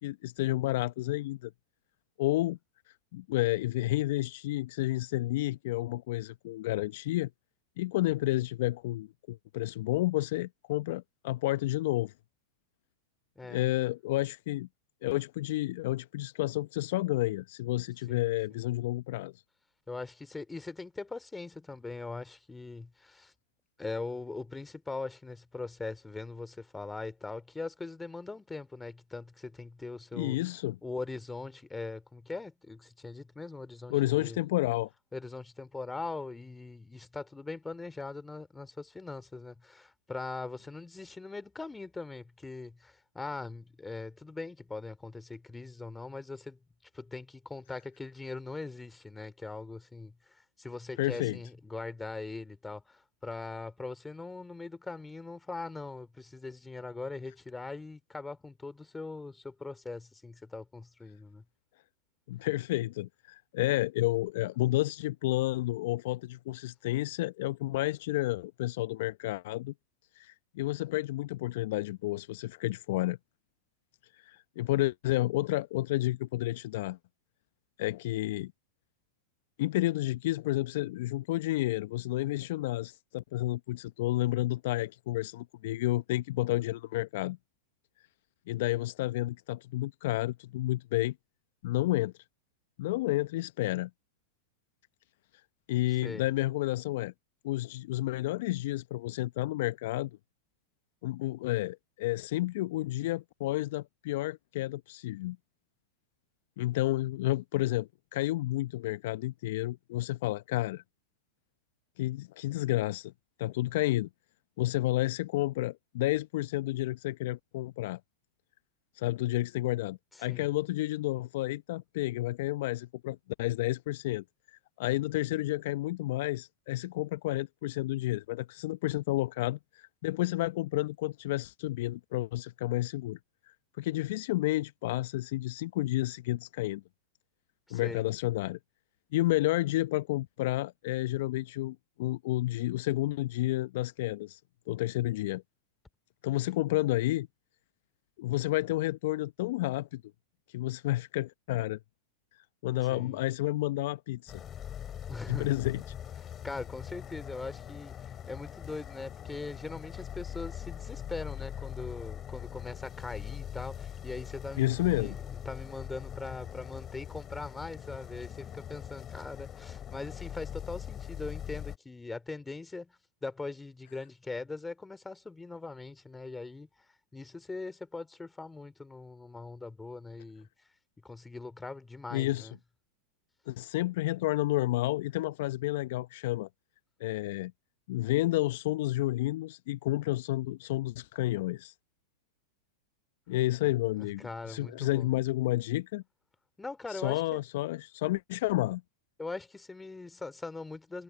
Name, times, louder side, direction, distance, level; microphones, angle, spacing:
voice 1, 0.0-1.5 2.2-2.6 3.1-7.3 7.8-12.1 13.5-14.7 15.0-19.3 30.1-30.8 33.9-34.9 51.0-51.4 62.3-69.7 70.2-73.2 74.2-77.0 77.8-78.5 79.6-87.4 88.5-91.1 91.6-92.1 92.8-93.9 95.7-97.1 97.4-100.1 101.0-105.4 106.6-110.8 112.0-113.1 113.4-114.1 114.6-118.0 119.0-124.2 124.5-133.2 133.8-136.8 137.7-138.6 139.1-144.4 144.7-145.4 146.2-147.3 148.2-150.0 150.5-151.8 152.6-154.4 155.3-155.8 164.6-165.2 182.1-182.5 183.5-186.5 187.0-187.5 187.9-191.7 193.3-196.0 196.9-198.8, left 17 dB, 60° left, 0.9 m, -30 dB
voice 2, 18.1-18.6 19.9-23.3 23.8-30.4 30.8-34.4 35.1-46.6 46.9-61.4 96.0-96.3 120.2-120.4 137.7-138.0 152.9-153.2 155.1-155.6 156.4-165.2 165.4-176.7 177.1-180.5 181.0-182.5 193.6-193.7 194.0-195.1 196.6-197.4 199.2-201.0, left 3 dB, 10° left, 3.0 m, -41 dB
sound 1, 154.3-171.8, left 9 dB, 30° left, 5.1 m, -42 dB
hypercardioid pair, 95°, 0 cm